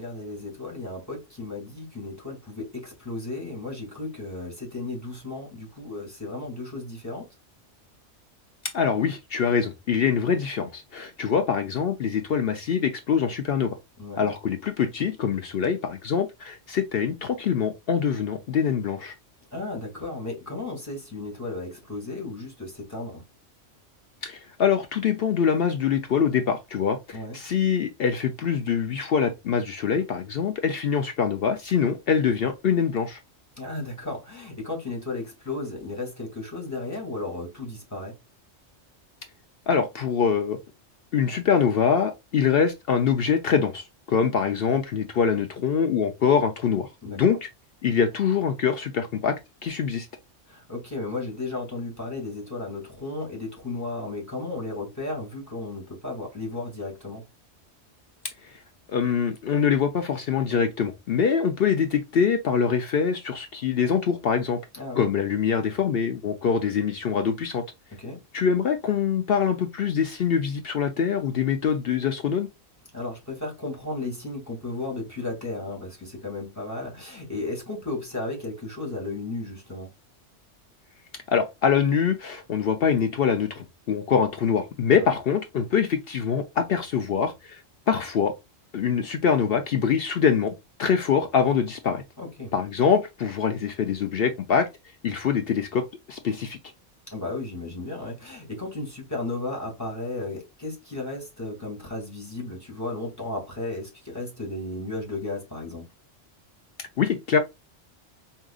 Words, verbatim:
Regarder les étoiles, il y a un pote qui m'a dit qu'une étoile pouvait exploser et moi j'ai cru qu'elle s'éteignait doucement. Du coup, euh, c'est vraiment deux choses différentes? Alors oui, tu as raison, il y a une vraie différence. Tu vois, par exemple, les étoiles massives explosent en supernova, Ouais. alors que les plus petites, comme le Soleil par exemple, s'éteignent tranquillement en devenant des naines blanches. Ah, d'accord, mais comment on sait si une étoile va exploser ou juste s'éteindre? Alors tout dépend de la masse de l'étoile au départ, tu vois. Ouais. Si elle fait plus de huit fois la masse du Soleil, par exemple, elle finit en supernova, sinon elle devient une naine blanche. Ah, d'accord. Et quand une étoile explose, il reste quelque chose derrière ou alors euh, tout disparaît? Alors pour euh, une supernova, il reste un objet très dense, comme par exemple une étoile à neutrons ou encore un trou noir. D'accord. Donc, il y a toujours un cœur super compact qui subsiste. Ok, mais moi j'ai déjà entendu parler des étoiles à neutrons et des trous noirs, mais comment on les repère vu qu'on ne peut pas voir- les voir directement? Hem, on ne les voit pas forcément directement, mais on peut les détecter par leur effet sur ce qui les entoure, par exemple, Ah oui, comme la lumière déformée ou encore des émissions radio puissantes. ok. Tu aimerais qu'on parle un peu plus des signes visibles sur la Terre ou des méthodes des astronomes? Alors je préfère comprendre les signes qu'on peut voir depuis la Terre, hein, parce que c'est quand même pas mal. Et est-ce qu'on peut observer quelque chose à l'œil nu, justement? Alors, à l'œil nu, on ne voit pas une étoile à neutrons ou encore un trou noir, mais par contre, on peut effectivement apercevoir parfois une supernova qui brille soudainement très fort avant de disparaître. Ok. Par exemple, pour voir les effets des objets compacts, il faut des télescopes spécifiques. Ah bah oui, j'imagine bien, ouais. Et quand une supernova apparaît, euh, qu'est-ce qu'il reste euh, comme trace visible, tu vois, longtemps après? Est-ce qu'il reste des nuages de gaz, par exemple? Oui, clairement.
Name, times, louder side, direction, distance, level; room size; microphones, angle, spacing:
voice 1, 0.0-7.3 14.0-14.3 19.5-23.2 27.1-27.4 33.6-38.2 47.0-47.2 50.5-57.2 64.7-65.1 68.0-68.2 72.9-79.9 84.9-85.0 92.2-92.5 97.1-105.9, left 2 dB, 15° left, 2.0 m, -34 dB
voice 2, 8.7-13.8 14.2-19.1 24.2-33.2 39.7-40.6 41.1-47.5 47.8-49.4 49.6-50.1 58.9-64.6 65.0-67.6 68.3-72.5 81.3-87.6 87.9-88.3 88.7-90.5 90.8-92.0 92.5-94.7 95.0-95.8 96.1-96.6 107.0-107.4, left 7 dB, 60° left, 0.8 m, -24 dB
4.9 x 2.7 x 2.3 m
omnidirectional pair, 1.2 m